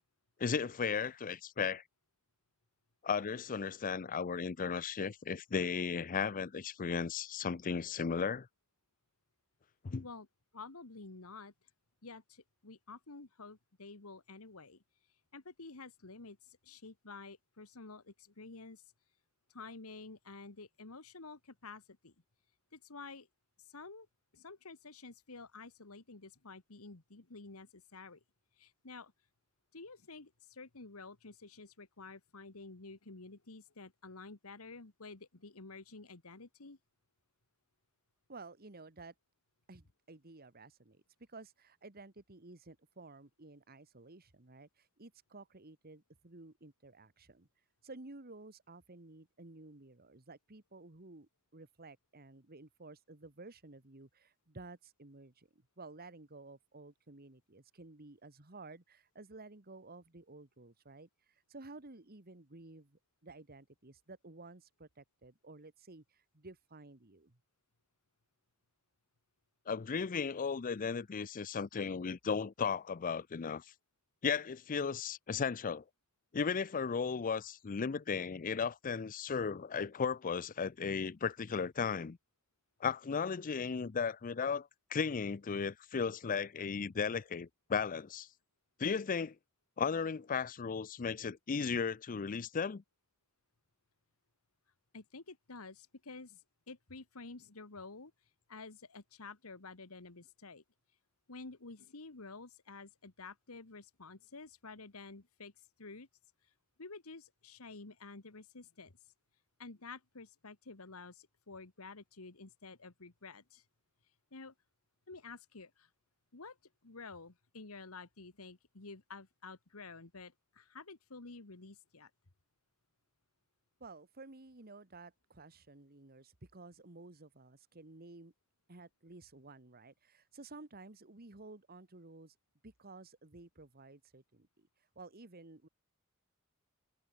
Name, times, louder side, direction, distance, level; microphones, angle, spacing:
voice 1, 0.4-1.8 3.0-8.5 9.8-10.0 69.7-73.6 74.2-75.8 76.3-82.2 82.8-88.3 88.8-89.3 89.8-92.8, left 6 dB, 40° left, 0.5 m, -35 dB
voice 2, 10.5-11.5 12.0-14.8 15.3-18.9 19.5-22.1 22.7-23.3 23.6-24.1 24.3-28.2 28.6-29.1 29.7-36.8 94.9-98.1 98.5-100.6 101.3-106.1 106.4-106.5 106.8-109.0 109.6-113.6 114.3-114.5 115.1-115.9 116.3-116.6 116.8-122.1, left 3 dB, 90° left, 1.8 m, -51 dB
voice 3, 38.3-39.1 39.7-47.5 47.8-67.4 123.8-128.3 128.7-132.4 132.6-135.7, right 3 dB, 45° right, 1.8 m, -54 dB
head